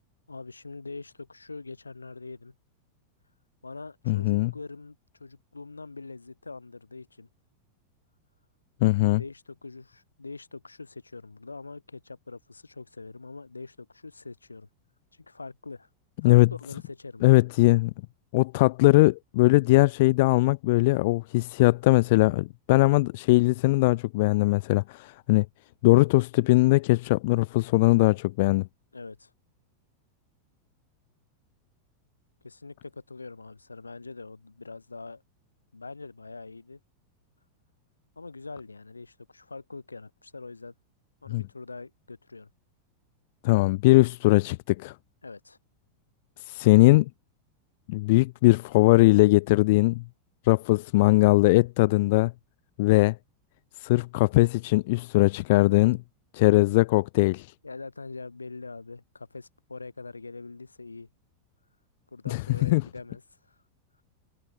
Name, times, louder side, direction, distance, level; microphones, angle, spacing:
voice 1, 0.3-2.5 3.6-7.3 9.2-14.7 15.1-15.9 16.2-17.4 28.9-29.3 32.4-35.2 35.7-36.8 38.2-40.7 41.2-42.5 45.2-45.6 55.7-55.9 57.6-61.1 62.1-63.6, left 3 dB, 80° left, 6.1 m, -43 dB
voice 2, 4.1-4.5 8.8-9.2 16.2-16.5 17.2-17.9 18.3-25.5 25.8-28.7 41.3-41.4 43.4-44.9 46.4-47.1 47.9-50.0 50.4-52.3 52.8-53.2 53.8-56.0 56.3-57.5 62.3-62.8, left 21 dB, 50° left, 0.4 m, -20 dB
figure-of-eight pair, 90°, 0 cm